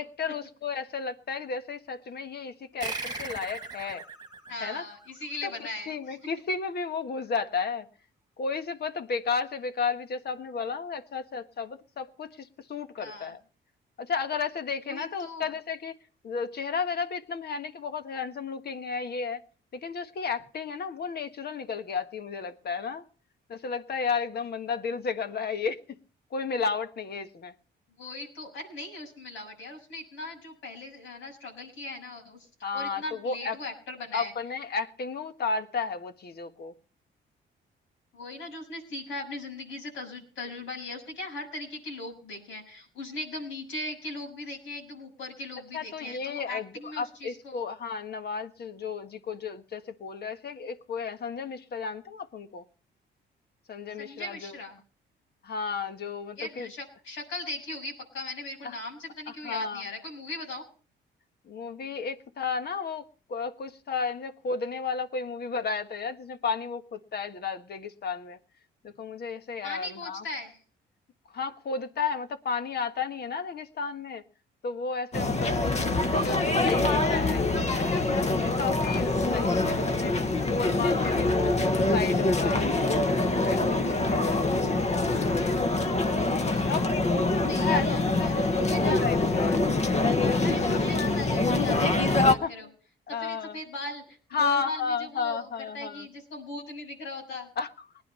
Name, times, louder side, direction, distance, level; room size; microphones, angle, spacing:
voice 1, 0.0-4.0 4.6-4.9 5.4-7.9 8.4-13.4 14.0-16.0 16.2-19.4 19.7-23.0 23.5-26.0 26.3-27.5 32.6-33.6 34.1-36.7 45.7-52.7 53.7-54.5 55.4-56.7 58.6-58.8 59.3-59.8 61.4-63.0 63.3-68.4 68.8-70.2 71.3-74.2 74.6-75.8 76.1-77.5 77.8-80.2 80.4-84.5 85.0-85.7 86.7-89.7 90.2-91.0 91.9-92.0 92.4-92.5 93.1-93.6 94.3-96.1 97.6-97.7, left 5 dB, 55° left, 1.5 m, -33 dB
sound 1, 2.8-5.8, right 3 dB, 20° right, 1.8 m, -39 dB
voice 2, 4.5-6.2 13.0-13.3 14.9-15.5 28.0-32.5 32.7-34.3 38.1-47.6 54.0-54.8 56.4-60.6 69.6-70.6 76.1-76.6 86.4-86.8 87.5-89.0 90.4-92.7 93.1-97.5, left 2 dB, 85° left, 7.0 m, -39 dB
sound 2, 75.1-92.3, left 2 dB, 35° left, 1.3 m, -25 dB
20.0 x 10.5 x 5.6 m
cardioid pair, 90°, 20 cm